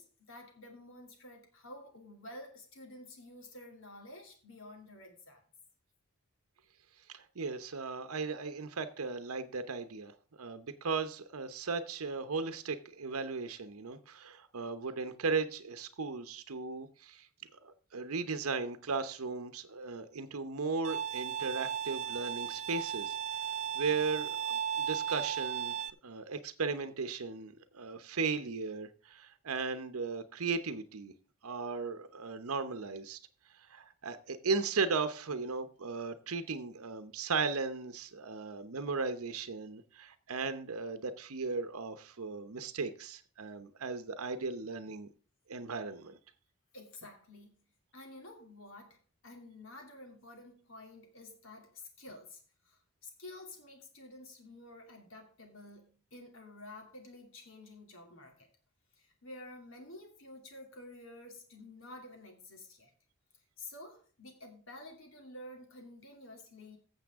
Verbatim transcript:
that demonstrate how well students use their knowledge beyond their exams. Yes, uh, I, I in fact uh, like that idea uh, because uh, such uh, holistic evaluation, you know, uh, would encourage uh, schools to uh, redesign classrooms uh, into more interactive learning spaces where discussion, uh, experimentation, uh, failure, and uh, creativity are uh, normalized uh, i- instead of you know uh, treating um, silence, uh, memorization, and uh, that fear of uh, mistakes um, as the ideal learning environment. Exactly. And you know what? Another important point is that skills. Skills make students more adaptable in a rapidly changing job market, where many future careers do not even exist yet. So, the ability to learn continuously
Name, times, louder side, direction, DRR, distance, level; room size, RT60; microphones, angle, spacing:
voice 1, 0.0-5.4 46.7-47.6 47.9-58.5 58.9-62.9 63.6-66.8, left 1 dB, 65° left, 2 dB, 2.8 m, -51 dB
voice 2, 7.1-17.3 17.6-23.1 23.7-25.8 26.0-31.1 31.4-33.2 33.7-45.1 45.5-46.2, right 4 dB, 80° right, 10 dB, 0.8 m, -36 dB
Bowed string instrument, 20.8-25.9, right 9 dB, 35° right, 0.4 m, -35 dB
15.5 x 7.1 x 3.6 m, 0.40 s
head